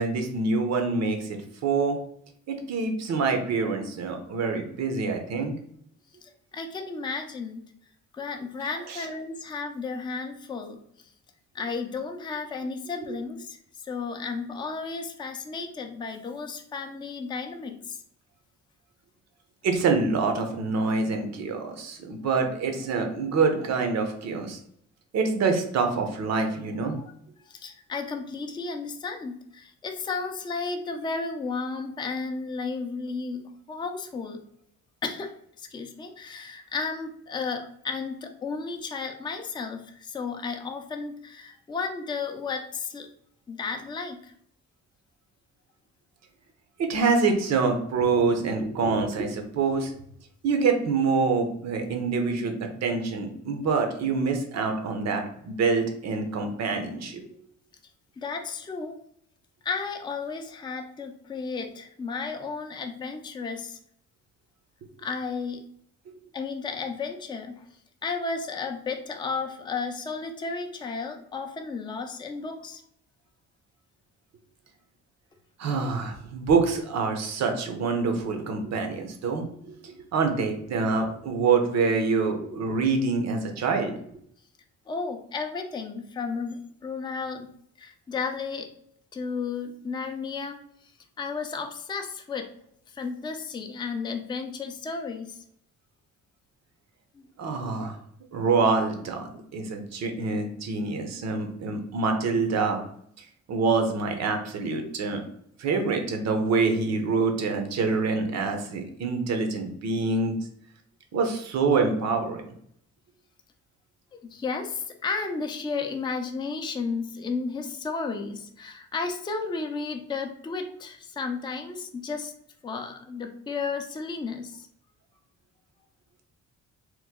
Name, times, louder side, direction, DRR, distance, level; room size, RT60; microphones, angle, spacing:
voice 1, 0.0-2.0 2.5-5.5 8.9-9.1 13.1-13.2 19.6-24.6 25.1-27.0 46.8-49.9 50.4-57.3 66.1-66.2 75.6-83.9 97.4-98.0 98.3-102.8 103.2-105.2 105.6-110.4 111.1-112.4, right 4 dB, 60° right, 4 dB, 0.7 m, -26 dB
voice 2, 6.2-7.6 8.1-11.1 11.5-13.6 13.8-18.0 27.0-27.1 27.4-33.4 33.7-34.4 35.0-43.1 43.5-44.3 58.2-59.0 59.6-63.8 65.0-65.6 66.3-67.6 68.0-72.8 84.9-87.5 87.8-88.7 89.1-90.6 91.2-92.5 92.9-95.4 97.1-97.2 114.1-122.3 122.6-124.7, left 4 dB, 15° left, 4 dB, 0.4 m, -33 dB
3.0 x 2.1 x 3.5 m, 0.68 s
cardioid pair, 90°, 30 cm